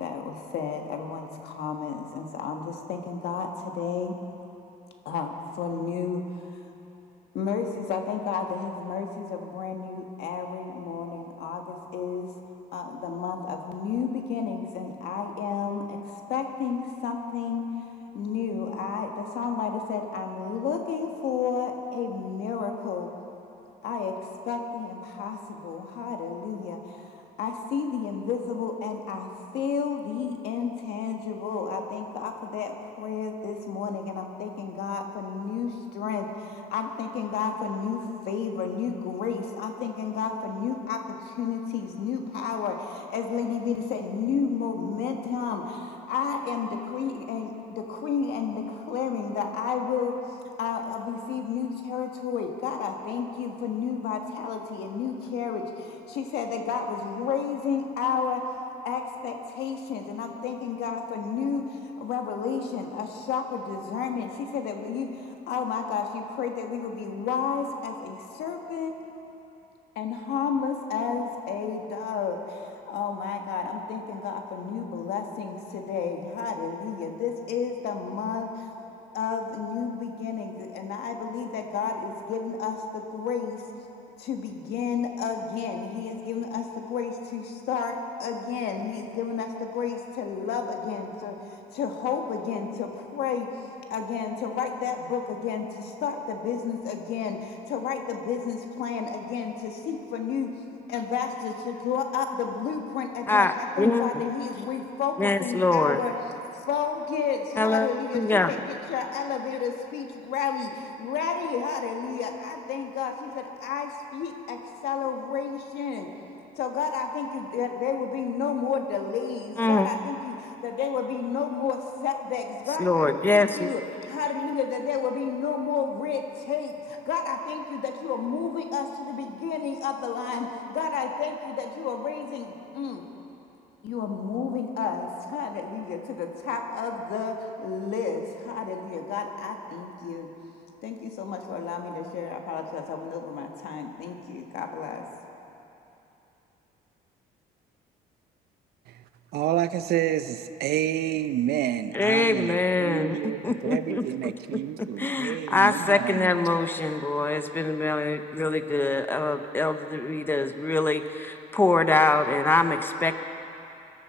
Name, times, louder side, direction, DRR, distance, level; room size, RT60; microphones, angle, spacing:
voice 1, 0.0-4.2 5.0-6.5 7.3-12.3 12.7-17.6 18.1-23.1 23.8-24.1 24.4-29.3 29.5-50.2 50.6-58.4 58.8-68.9 69.9-78.7 79.1-83.6 84.2-93.5 93.9-100.5 100.9-106.1 106.7-116.1 116.6-133.0 133.8-140.3 140.8-145.0, left 6 dB, 75° left, 4 dB, 1.6 m, -31 dB
voice 2, 103.3-104.1 105.2-106.0 107.6-107.9 108.1-108.5 119.6-119.9 122.8-123.7 151.9-153.2 153.4-154.3 155.0-163.2, left 3 dB, 10° left, 9 dB, 0.7 m, -24 dB
voice 3, 149.3-156.4, right 12 dB, 70° right, 13 dB, 0.6 m, -29 dB
22.5 x 13.5 x 4.4 m, 2.9 s
cardioid pair, 110°, 17 cm